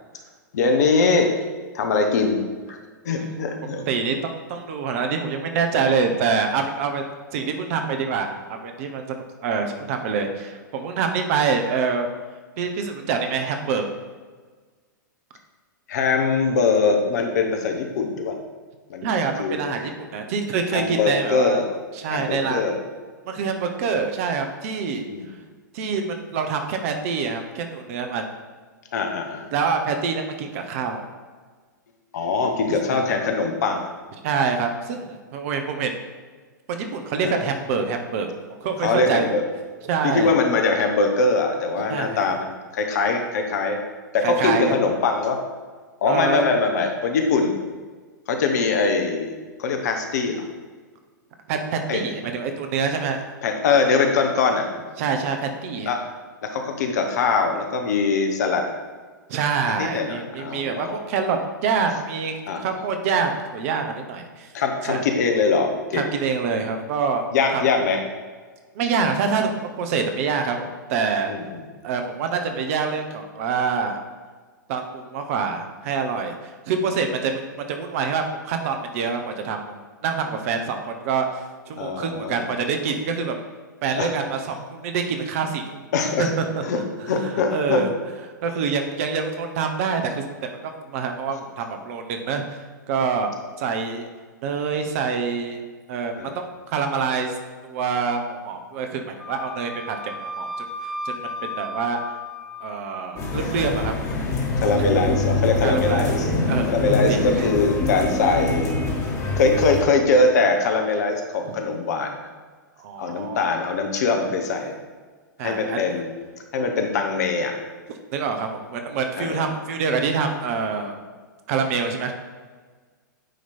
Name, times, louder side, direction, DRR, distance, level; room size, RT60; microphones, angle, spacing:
voice 1, 0.5-1.3 1.7-2.4 2.7-2.8 3.0-3.8 15.9-18.3 18.9-19.7 20.7-21.7 22.1-22.8 25.1-25.3 28.9-29.5 32.1-33.9 37.2-37.4 38.8-39.4 40.0-42.5 42.7-43.8 44.1-45.4 46.0-47.5 48.3-49.3 49.6-50.4 51.9-52.0 53.4-54.6 55.8-56.0 56.4-58.7 59.7-61.0 62.5-62.7 64.5-66.1 67.3-68.0 71.3-71.6 81.8-82.4 84.0-84.1 85.9-86.3 86.6-86.8 87.1-87.8 96.2-96.4 104.6-106.3 106.7-108.8 109.4-112.2 113.0-114.8 115.4-116.1 116.5-117.5 119.2-119.5, left 4 dB, 55° left, 4 dB, 0.9 m, -22 dB
voice 2, 3.9-12.1 12.6-13.8 19.0-21.6 21.9-22.6 23.3-25.1 25.7-28.3 29.5-31.0 32.7-33.1 34.2-36.0 36.7-38.3 38.6-39.3 39.8-40.3 41.8-42.2 44.2-44.7 46.1-46.4 51.5-53.2 55.0-55.9 59.3-62.3 62.6-64.5 64.9-65.0 65.9-67.2 67.5-67.6 68.7-71.3 71.8-74.0 74.7-83.3 83.8-85.9 86.2-86.5 87.1-87.9 88.4-90.6 90.8-93.3 93.6-94.1 94.4-95.6 95.9-97.3 97.6-100.5 101.0-102.0 102.6-103.9 105.6-106.1 106.5-106.7 107.1-107.5 111.5-111.6 112.8-113.5 115.4-115.8 118.1-121.0 121.5-122.1, right 5 dB, 45° right, 5 dB, 0.8 m, -26 dB
Wind instrument woodwind instrument, 99.2-102.8, left 1 dB, 5° left, 0.5 m, -34 dB
Casino - Las Vegas Slot Machines, 103.2-109.8, left 2 dB, 30° left, 1.5 m, -24 dB
9.1 x 3.1 x 4.2 m, 1.4 s
figure-of-eight pair, 105°, 11 cm